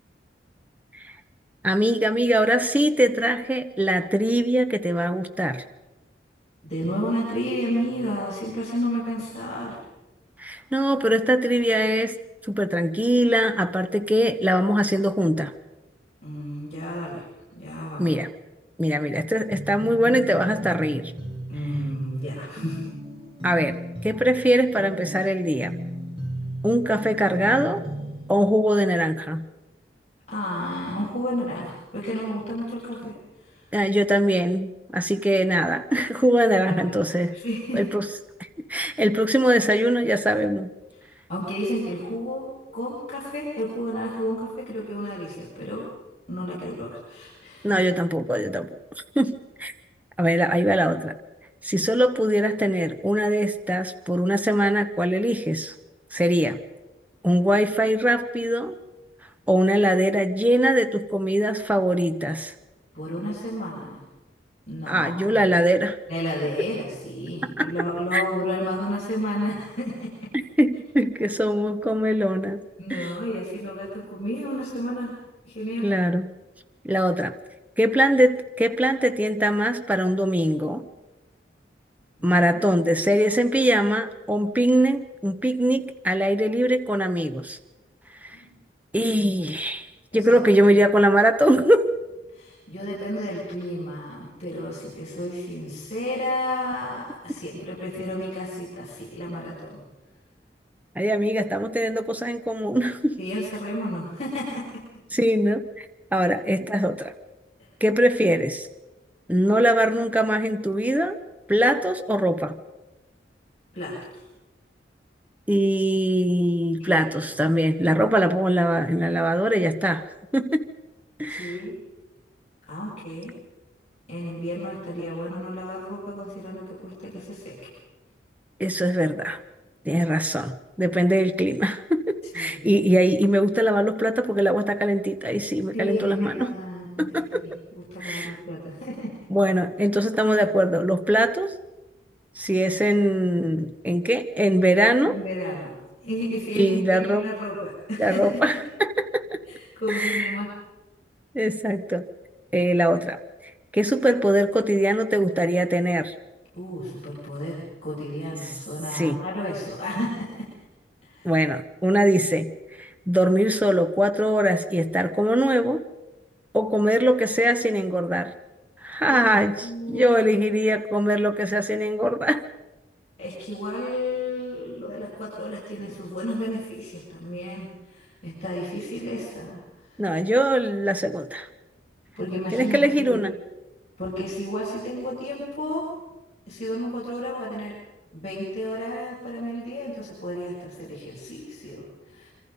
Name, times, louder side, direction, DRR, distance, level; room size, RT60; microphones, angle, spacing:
voice 1, 1.6-5.6 10.4-12.2 12.5-15.5 18.0-18.3 18.8-21.1 23.4-23.8 24.0-25.7 26.6-27.8 28.3-29.5 33.7-37.3 37.7-38.1 38.7-40.7 47.6-48.8 49.2-49.7 50.2-51.1 51.6-55.7 56.1-56.6 57.2-58.8 59.5-62.5 64.9-66.0 66.6-66.7 67.6-67.7 68.1-68.2 70.6-72.6 72.9-73.1 75.8-76.3 76.8-77.3 77.8-80.8 82.2-87.6 88.2-88.4 88.9-89.9 90.1-91.9 100.9-103.2 105.1-105.7 106.1-107.1 107.8-108.7 109.3-111.2 111.5-112.6 115.5-120.0 120.3-120.7 121.2-121.6 128.6-129.4 129.8-136.6 137.0-137.4 138.0-138.4 139.3-141.5 142.4-145.1 146.6-147.3 148.0-149.4 149.9-150.4 151.3-152.1 152.5-153.2 153.7-156.1 158.9-159.2 161.2-162.5 162.8-165.8 166.5-168.3 168.8-172.4 180.0-181.5 182.5-183.3, equal, 10° right, 9 dB, 1.0 m, -22 dB
voice 2, 6.6-9.8 16.2-17.3 17.5-18.1 21.5-22.8 30.3-33.2 33.4-33.6 36.5-36.9 37.3-37.8 41.3-45.8 46.3-47.8 62.9-64.0 64.7-65.4 66.1-70.3 72.8-75.1 75.4-75.9 82.2-82.7 88.3-88.6 90.1-90.4 92.3-99.8 103.2-104.8 113.7-114.2 116.8-117.0 121.3-121.7 122.7-123.3 124.1-127.7 132.3-132.9 135.7-139.1 145.1-148.6 149.5-150.5 156.5-160.5 161.0-161.4 169.0-169.3 169.6-170.1 173.2-179.6 179.9-180.0 182.2-183.2 184.0-185.9 186.5-187.8 188.1-192.3, equal, 35° left, -7 dB, 6.9 m, -32 dB
sound 1, 19.5-28.4, equal, 30° right, 6.3 m, -35 dB
26.5 x 25.5 x 5.4 m, 1.0 s
head